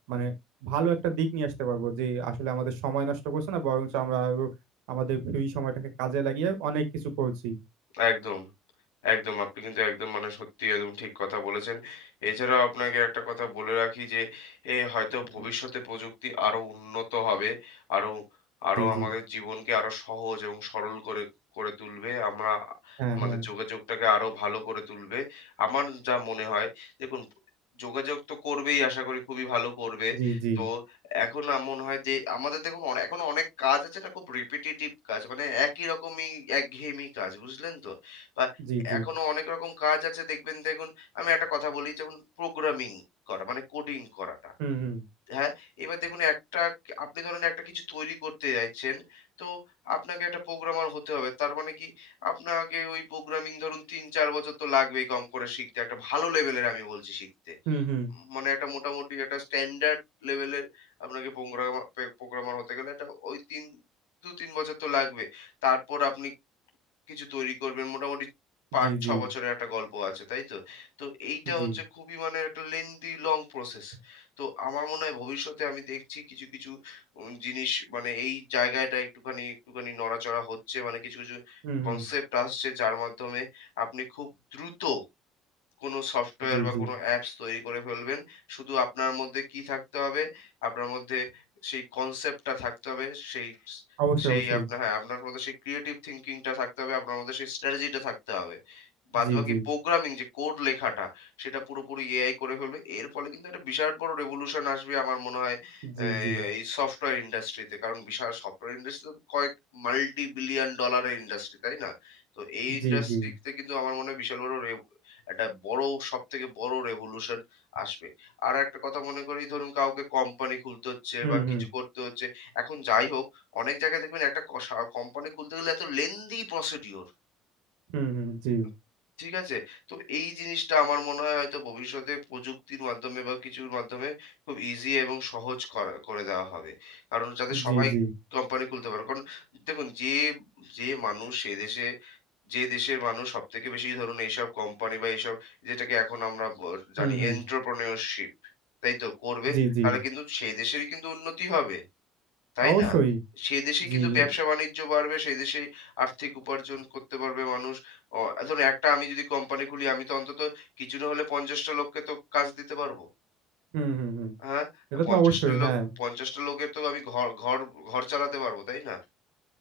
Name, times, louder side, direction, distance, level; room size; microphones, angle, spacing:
voice 1, 0.6-4.5 4.9-7.6 18.8-19.1 23.0-23.4 30.1-30.6 38.7-39.1 44.6-45.0 57.7-58.1 68.8-69.2 71.5-71.8 81.6-82.0 86.5-86.9 94.0-94.7 99.1-99.6 105.8-106.4 112.7-113.3 121.2-121.6 127.9-128.7 137.5-138.1 147.0-147.4 149.5-149.9 152.6-153.2 153.8-154.2 163.7-164.3 164.9-165.9, right 6 dB, 80° right, 1.5 m, -28 dB
voice 2, 8.0-8.5 9.0-18.2 18.6-21.2 21.6-27.2 27.8-30.8 31.1-38.5 38.8-43.0 43.3-44.5 45.3-46.7 47.0-49.6 49.9-57.5 58.3-60.7 61.0-63.7 64.2-66.3 67.1-68.3 68.7-85.0 85.8-91.3 91.6-93.8 94.2-98.8 99.1-113.3 113.6-114.8 115.1-117.4 117.7-121.4 121.7-123.2 123.5-127.0 129.2-137.9 138.3-142.2 142.5-148.3 148.8-149.5 149.8-151.8 152.6-152.9 153.4-156.9 157.1-163.1 164.4-164.7 165.1-165.7 166.0-169.1, left 6 dB, 85° left, 3.0 m, -31 dB
12.0 x 5.6 x 2.2 m
hypercardioid pair, 60°, 0 cm